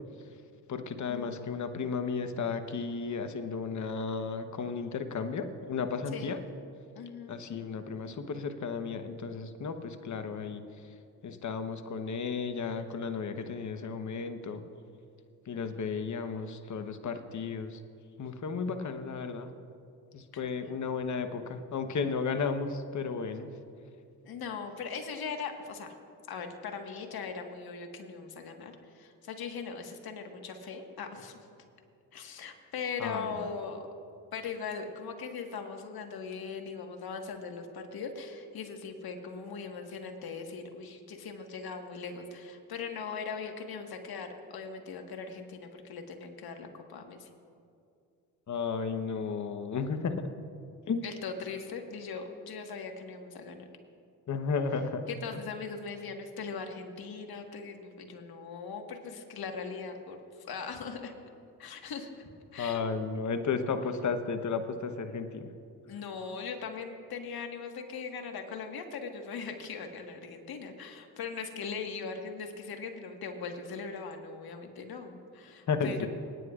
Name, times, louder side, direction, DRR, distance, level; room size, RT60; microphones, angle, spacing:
voice 1, 0.7-6.4 7.3-10.6 11.2-14.6 15.5-17.8 18.2-19.5 20.1-23.5 33.0-33.3 48.5-50.3 50.9-51.1 54.3-55.0 62.6-65.5 75.7-76.1, left 5 dB, 45° left, 8 dB, 1.1 m, -33 dB
voice 2, 6.9-7.3 20.3-20.5 24.2-25.9 26.3-31.4 32.1-33.8 34.3-47.3 51.0-53.7 55.1-61.1 61.6-62.8 65.9-76.1, left 5 dB, 60° left, 4 dB, 1.6 m, -40 dB
27.0 x 9.7 x 2.5 m, 2.4 s
supercardioid pair, 65°, 42 cm